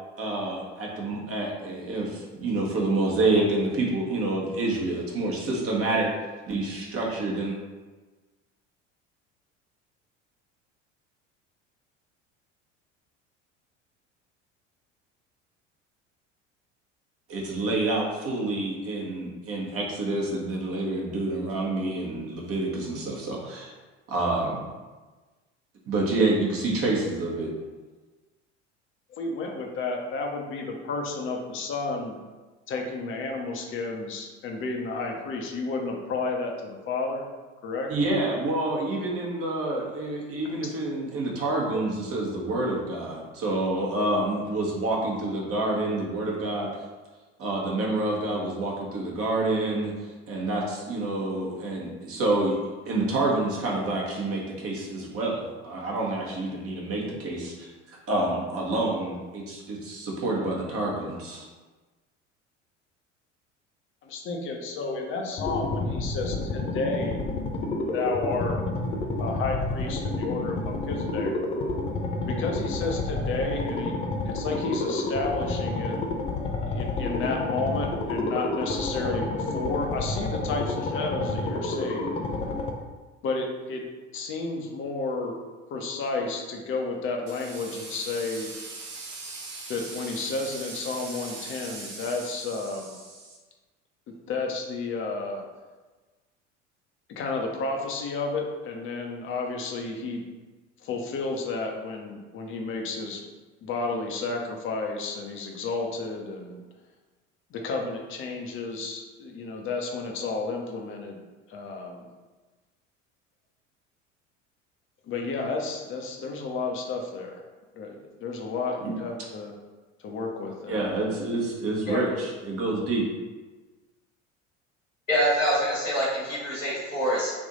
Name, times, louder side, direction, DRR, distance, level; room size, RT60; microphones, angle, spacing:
voice 1, 0.2-6.1 6.5-7.6 17.3-23.7 24.1-24.6 25.9-27.5 37.9-46.7 47.4-52.6 52.9-57.7 58.1-61.5 118.8-118.9 120.7-123.1, right 2 dB, 35° right, -2 dB, 1.1 m, -28 dB
voice 2, 29.1-32.2 32.7-37.3 37.6-37.9 64.0-67.2 67.9-68.6 69.2-71.3 72.2-74.0 74.2-76.0 76.7-82.1 83.2-83.8 84.1-85.4 85.7-88.5 89.7-93.0 94.1-95.4 97.1-100.2 100.8-103.2 103.6-106.6 107.5-111.2 111.5-112.0 115.0-117.4 117.7-119.5 120.0-120.9, left 3 dB, 35° left, 1 dB, 0.7 m, -32 dB
sound 1, 65.4-82.7, left 2 dB, 20° left, 0.3 m, -29 dB
sound 2, 87.3-93.4, right 3 dB, 70° right, 0.8 m, -40 dB
voice 3, 125.1-127.3, equal, 90° left, -8 dB, 1.5 m, -25 dB
3.5 x 2.6 x 3.9 m, 1.3 s
figure-of-eight pair, 70°, 38 cm